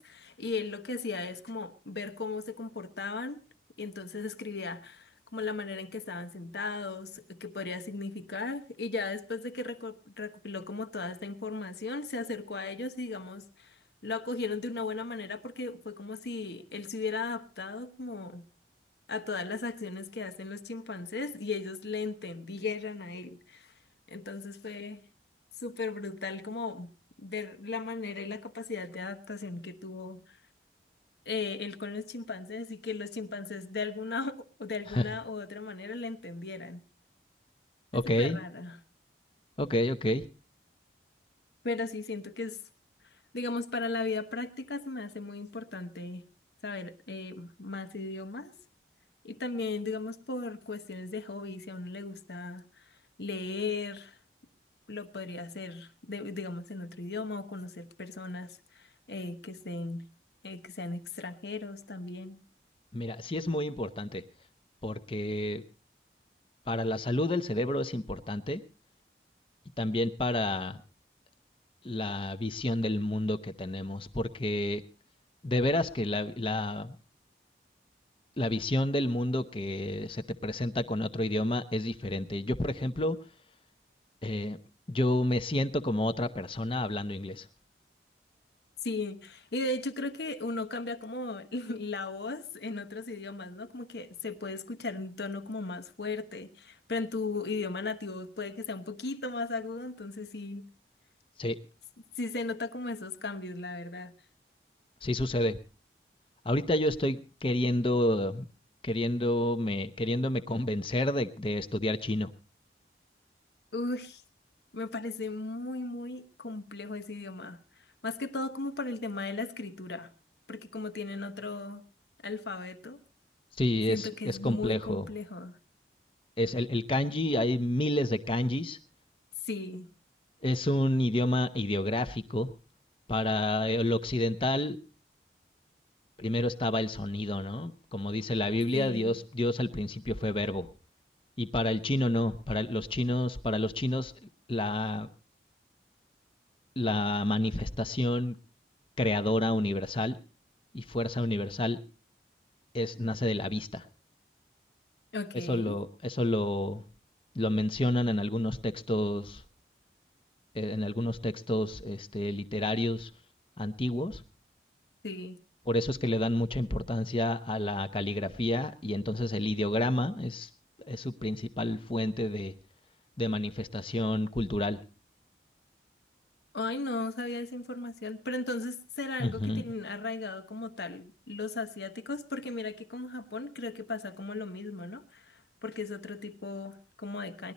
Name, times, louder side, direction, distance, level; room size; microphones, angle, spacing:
voice 1, 0.0-3.4 3.8-18.4 19.1-23.7 24.1-25.0 25.6-26.9 27.2-30.4 31.3-36.8 38.0-38.8 41.6-42.6 43.3-46.3 46.6-48.5 49.2-54.2 54.9-60.0 60.4-62.4 88.8-100.7 102.2-104.1 113.7-114.2 114.7-117.6 118.0-120.1 120.5-121.8 122.2-123.0 123.9-125.6 129.4-129.9 138.7-139.2 155.1-155.8 165.0-165.4 176.5-187.5, left 3 dB, 75° left, 1.1 m, -36 dB
voice 2, 37.9-38.4 39.6-40.2 62.9-64.2 64.8-65.6 66.7-68.6 69.8-70.8 71.8-74.8 75.4-77.0 78.4-83.2 84.2-84.6 84.9-87.5 101.4-101.6 105.0-105.6 106.4-108.5 108.8-112.3 123.6-125.1 126.4-128.8 130.4-132.5 133.1-134.8 136.2-140.7 141.4-144.1 144.5-145.1 146.8-148.4 149.0-150.2 150.7-151.8 152.7-153.9 155.5-156.8 157.3-159.4 160.5-163.1 163.6-164.2 165.7-170.5 170.8-172.5 173.2-174.8 179.2-179.6, left 1 dB, 30° left, 0.8 m, -29 dB
19.0 x 12.0 x 4.1 m
head